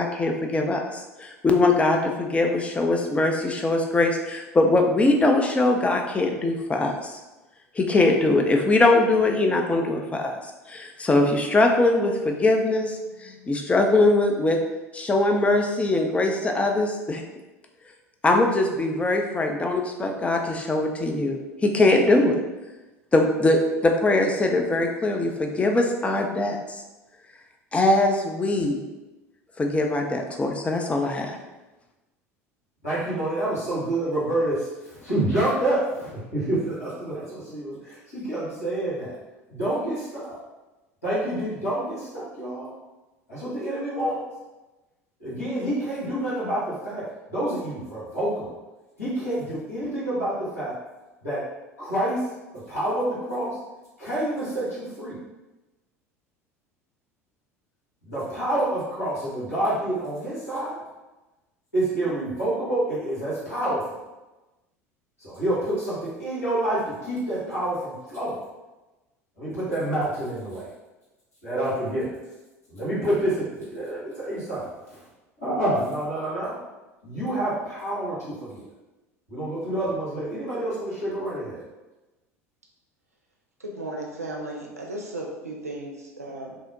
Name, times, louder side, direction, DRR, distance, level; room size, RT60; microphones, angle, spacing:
voice 1, 0.0-7.2 7.8-10.4 10.7-14.6 14.9-17.2 18.2-22.4 23.1-23.6 23.8-26.8 27.7-28.8 29.6-31.4, left 2 dB, 15° left, 2 dB, 0.4 m, -22 dB
voice 2, 32.8-39.1 39.5-40.4 41.0-42.7 43.3-44.2 45.2-48.6 49.0-50.7 51.2-51.4 51.8-52.2 52.5-53.6 54.0-55.2 58.0-60.8 61.7-64.0 65.2-68.4 69.4-70.7 71.4-72.2 72.7-75.0 75.4-76.6 77.0-78.7 79.3-81.6, right 1 dB, 90° left, -12 dB, 1.3 m, -28 dB
voice 3, 83.6-86.6, right 1 dB, 90° right, -1 dB, 0.4 m, -35 dB
2.7 x 2.0 x 2.5 m, 1.1 s
figure-of-eight pair, 70°, 8 cm